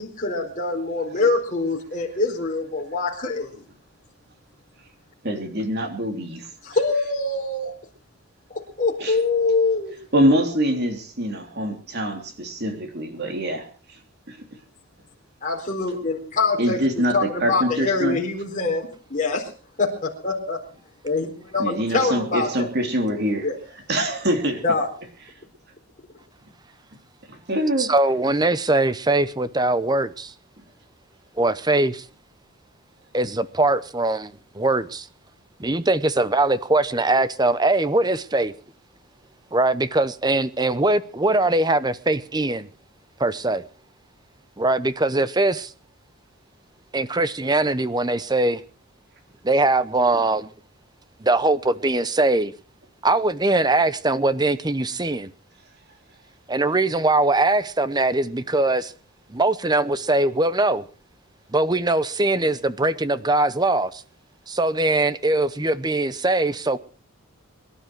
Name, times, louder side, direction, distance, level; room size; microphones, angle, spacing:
voice 1, 0.0-3.6 6.6-7.7 8.5-10.0 15.4-16.8 17.1-19.5 19.8-20.6 21.0-22.7 23.4-23.5 24.6-24.9, left 3 dB, 35° left, 4.2 m, -24 dB
voice 2, 5.2-6.4 9.0-9.2 10.1-14.0 14.3-14.4 16.6-18.2 21.6-23.5 23.9-24.6 27.3-27.9, equal, 45° right, 3.2 m, -24 dB
voice 3, 27.8-30.3 31.4-32.1 33.1-35.1 35.6-38.5 39.5-42.7 43.2-43.6 44.6-45.7 46.9-48.6 49.4-50.5 51.2-52.5 53.0-55.3 56.5-58.9 59.3-60.8 61.5-64.0 64.5-66.8, right 2 dB, 20° right, 0.7 m, -21 dB
23.0 x 11.5 x 4.6 m
head